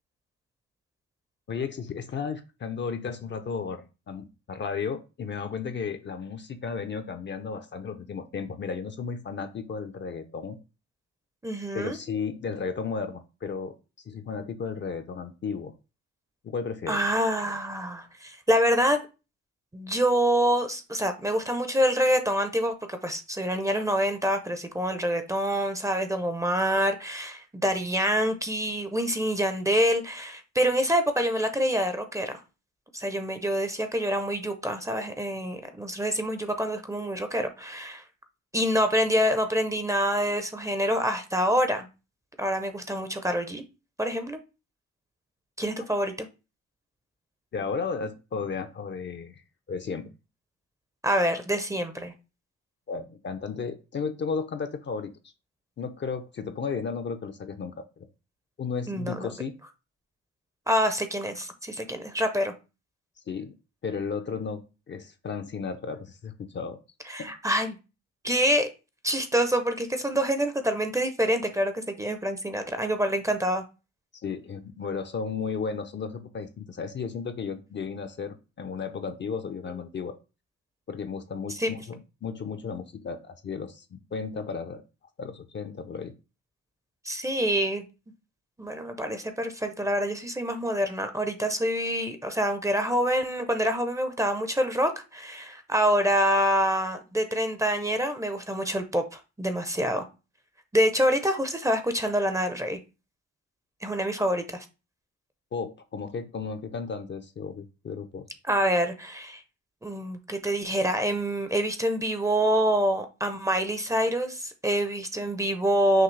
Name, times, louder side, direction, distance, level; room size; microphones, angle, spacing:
voice 1, 1.5-10.6 11.7-13.7 14.1-15.7 16.4-17.0 47.5-49.4 49.7-50.1 52.9-55.1 55.8-58.1 58.6-59.5 63.3-63.5 63.8-64.6 64.9-66.8 67.2-67.3 74.2-80.1 80.9-84.8 85.2-86.1 105.5-108.3, left 5 dB, 40° left, 0.5 m, -34 dB
voice 2, 11.4-12.0 16.9-19.1 19.7-32.4 32.9-38.0 38.5-41.9 42.4-43.6 44.0-44.4 45.6-46.3 51.0-52.1 58.9-59.3 60.7-62.5 67.1-67.8 68.2-68.7 69.0-73.6 81.5-81.7 87.0-87.8 88.6-100.1 100.7-102.8 103.8-104.7 108.4-109.4 109.8-116.0, equal, 10° right, 0.6 m, -26 dB
6.0 x 2.3 x 3.2 m
cardioid pair, 90°, 30 cm